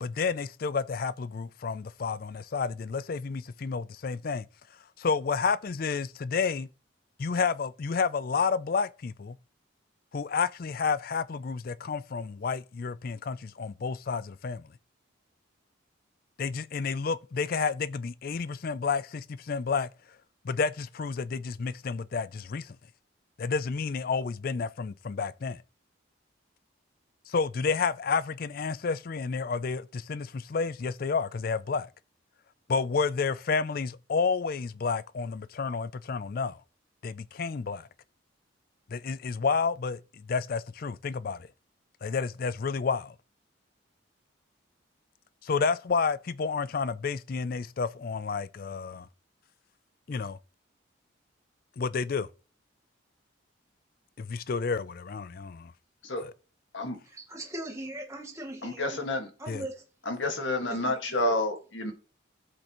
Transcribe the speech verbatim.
but then they still got the haplogroup from the father on that side. And then let's say if he meets a female with the same thing. So what happens is today you have a you have a lot of black people who actually have haplogroups that come from white European countries on both sides of the family. They just and they look they could have they could be eighty percent black, sixty percent black, but that just proves that they just mixed in with that just recently. That doesn't mean they always been that from from back then. So do they have African ancestry and they are they descendants from slaves? Yes, they are, because they have black. But were their families always black on the maternal and paternal? No. They became black. That is, is wild, but that's that's the truth. Think about it. Like that is that's really wild. So that's why people aren't trying to base D N A stuff on like uh you know what they do. If you're still there or whatever. I don't, I don't know. So I'm I'm still here. I'm still here. I'm guessing in I'm, yeah. I'm guessing in a nutshell, you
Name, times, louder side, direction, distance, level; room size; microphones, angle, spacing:
voice 1, 0.0-4.4 5.0-6.7 7.2-9.4 10.1-14.7 16.4-19.9 20.4-22.8 23.4-25.6 27.3-31.9 32.7-36.6 37.0-37.9 38.9-41.5 42.0-43.1 45.4-49.1 50.1-50.4 51.8-52.3 54.2-55.7 56.2-56.3 59.5-59.6, left 5 dB, 45° left, 0.4 m, -30 dB
voice 2, 57.1-59.0 59.4-59.9 60.7-61.0 61.3-61.4, right 1 dB, 15° right, 2.1 m, -39 dB
voice 3, 58.6-59.3 60.0-61.9, left 1 dB, 70° left, 1.8 m, -29 dB
12.0 x 7.8 x 3.0 m
head